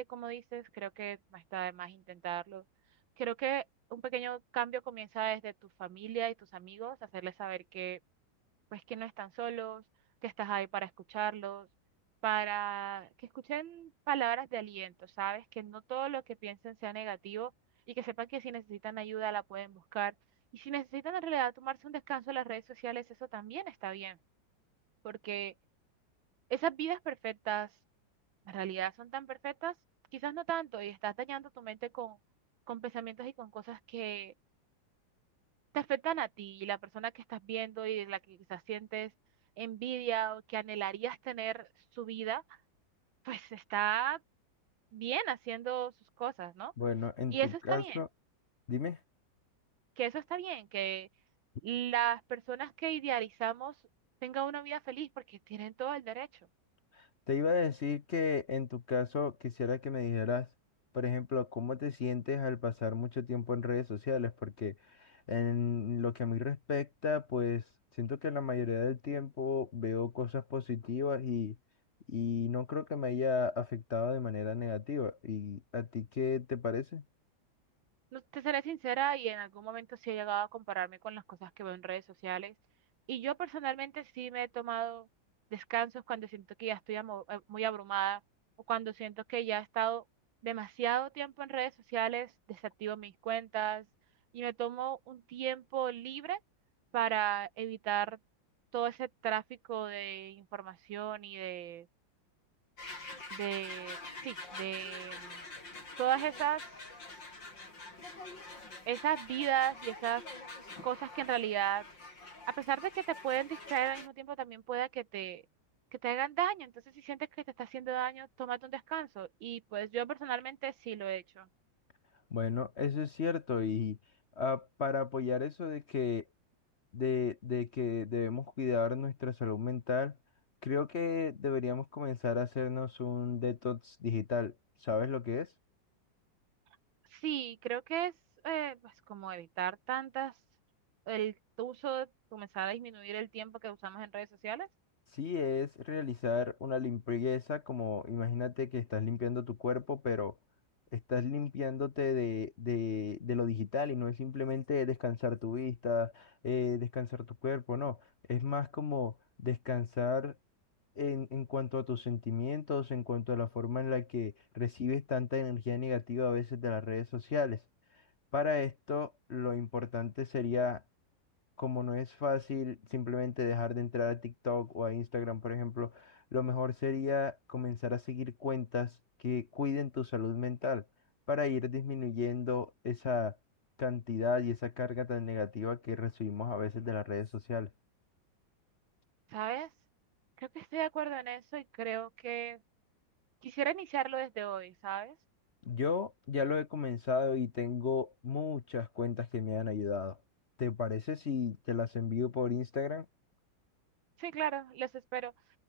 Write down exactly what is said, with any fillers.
como dices, creo que no está de más intentarlo. Creo que un pequeño cambio comienza desde tu familia y tus amigos, hacerles saber que, pues, que no están solos, que estás ahí para escucharlos, para que escuchen palabras de aliento, ¿sabes? Que no todo lo que piensen sea negativo y que sepan que si necesitan ayuda la pueden buscar. Y si necesitan en realidad tomarse un descanso en las redes sociales, eso también está bien, porque esas vidas perfectas en realidad son tan perfectas, quizás no tanto, y estás dañando tu mente con, con pensamientos y con cosas que te afectan a ti y la persona que estás viendo y de la que quizás sientes envidia o que anhelarías tener su vida, pues está bien haciendo sus cosas, ¿no? Bueno, en Y tu eso está bien, caso, dime. que eso está bien, que las personas que idealizamos tengan una vida feliz porque tienen todo el derecho. Te iba a decir que en tu caso quisiera que me dijeras, por ejemplo, cómo te sientes al pasar mucho tiempo en redes sociales, porque en lo que a mí respecta, pues siento que la mayoría del tiempo veo cosas positivas y, y no creo que me haya afectado de manera negativa. ¿Y a ti qué te parece? No, te seré sincera y en algún momento sí he llegado a compararme con las cosas que veo en redes sociales. Y yo personalmente sí me he tomado descansos cuando siento que ya estoy amo- eh, muy abrumada o cuando siento que ya he estado demasiado tiempo en redes sociales, desactivo mis cuentas y me tomo un tiempo libre para evitar todo ese tráfico de información y de, de, sí, de mm, todas esas esas vidas y esas cosas que en realidad, a pesar de que te pueden distraer al mismo tiempo, también pueda que te, que te hagan daño. Entonces, si sientes que te está haciendo daño, tómate un descanso. Y pues yo personalmente sí lo he hecho. Bueno, eso es cierto y ah, para apoyar eso de que de, de que debemos cuidar nuestra salud mental, creo que deberíamos comenzar a hacernos un detox digital. ¿Sabes lo que es? Sí, creo que es eh, pues como evitar tantas, el uso, comenzar a disminuir el tiempo que usamos en redes sociales. Sí, es realizar una limpieza, como imagínate que estás limpiando tu cuerpo, pero estás limpiándote de, de, de lo digital y no es simplemente descansar tu vista, eh, descansar tu cuerpo, no, es más como descansar en, en cuanto a tus sentimientos, en cuanto a la forma en la que recibes tanta energía negativa a veces de las redes sociales. Para esto, lo importante sería, como no es fácil simplemente dejar de entrar a TikTok o a Instagram, por ejemplo, lo mejor sería comenzar a seguir cuentas que cuiden tu salud mental para ir disminuyendo esa cantidad y esa carga tan negativa que recibimos a veces de las redes sociales. ¿Sabes? Creo que estoy de acuerdo en eso y creo que quisiera iniciarlo desde hoy, ¿sabes? Yo ya lo he comenzado y tengo muchas cuentas que me han ayudado. ¿Te parece si te las envío por Instagram? Sí, claro, les espero.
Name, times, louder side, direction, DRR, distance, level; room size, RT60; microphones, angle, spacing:
voice 1, 0.0-2.6 3.2-3.6 3.9-5.5 5.8-8.0 8.7-9.8 10.2-11.7 12.2-13.1 13.5-17.5 18.0-20.1 20.5-23.1 23.3-24.2 25.0-25.5 26.5-27.7 28.5-29.7 30.1-32.2 32.7-34.3 35.7-39.1 39.6-41.7 42.0-42.4 43.3-44.2 44.9-45.9 46.2-46.7 47.3-48.0 50.0-51.1 51.6-53.7 54.2-56.3 78.1-82.5 83.1-85.1 85.5-88.2 88.7-90.0 90.4-93.9 94.3-96.4 96.9-98.2 98.7-99.4 99.7-101.9 103.3-104.0 104.2-105.4 106.0-106.6 108.9-110.2 110.8-111.8 112.6-115.4 116.0-117.2 117.6-121.5 137.1-138.1 138.4-140.3 141.1-144.7 189.3-189.7 190.6-192.6 193.4-195.2 204.2-205.3, right 11 dB, 90° right, 1.8 m, -36 dB
voice 2, 46.8-48.1 48.7-49.0 57.0-60.5 60.9-67.6 68.0-71.6 72.1-77.0 122.3-124.0 124.4-126.2 126.9-130.2 130.6-134.5 134.8-135.5 145.1-150.3 150.9-158.0 158.3-160.3 161.0-167.6 168.3-170.8 171.6-179.0 179.2-180.8 181.3-183.4 183.8-187.7 195.7-200.2 200.6-203.1, left 6 dB, 45° left, 1.0 m, -33 dB
sound 1, 102.8-114.1, left 2 dB, 70° left, 7.2 m, -47 dB
open air
omnidirectional pair, 2.1 m